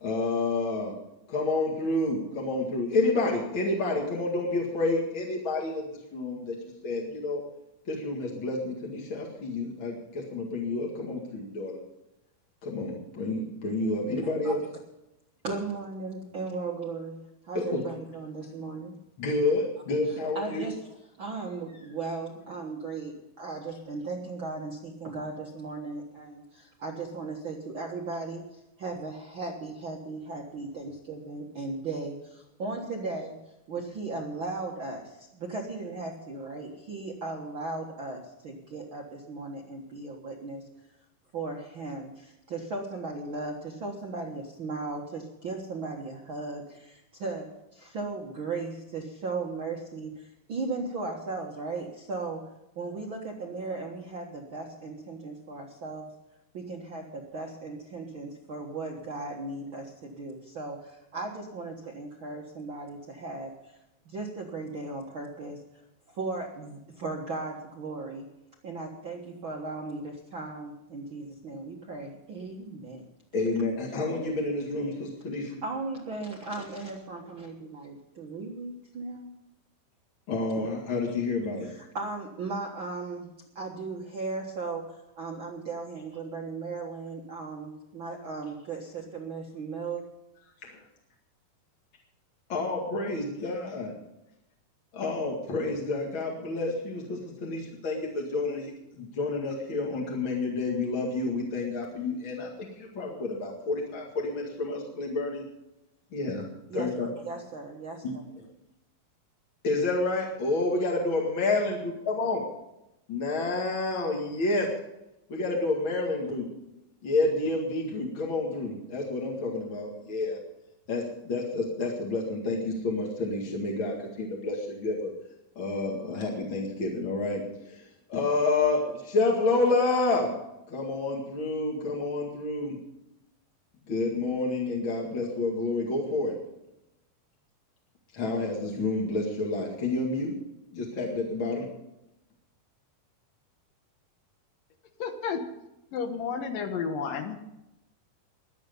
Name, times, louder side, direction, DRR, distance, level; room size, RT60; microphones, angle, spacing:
voice 1, 0.0-0.9 1.3-6.6 6.8-7.4 7.9-11.8 12.6-14.6 17.6-17.8 19.2-20.6 73.3-75.5 80.3-81.7 90.6-90.8 92.5-93.9 94.9-98.7 99.0-105.4 106.1-106.5 106.7-107.1 108.0-108.1 109.6-112.4 113.1-114.7 115.3-116.5 117.0-120.4 120.9-125.1 125.6-127.4 127.7-130.3 130.7-132.8 133.9-136.3 138.1-140.3 140.7-141.7, left 2 dB, 40° left, -2 dB, 2.3 m, -29 dB
voice 2, 15.4-18.9 20.0-40.7 41.3-47.5 47.7-52.4 52.7-56.1 56.5-63.8 64.0-65.6 66.1-68.2 68.6-73.0 75.4-79.3 81.6-83.3 83.5-90.0 106.7-106.9 107.2-108.0, right 3 dB, 55° right, 0 dB, 1.4 m, -37 dB
voice 3, 145.0-145.4 145.9-147.4, left 6 dB, 70° left, 6 dB, 2.8 m, -31 dB
21.5 x 8.2 x 5.3 m, 0.89 s
omnidirectional pair, 4.3 m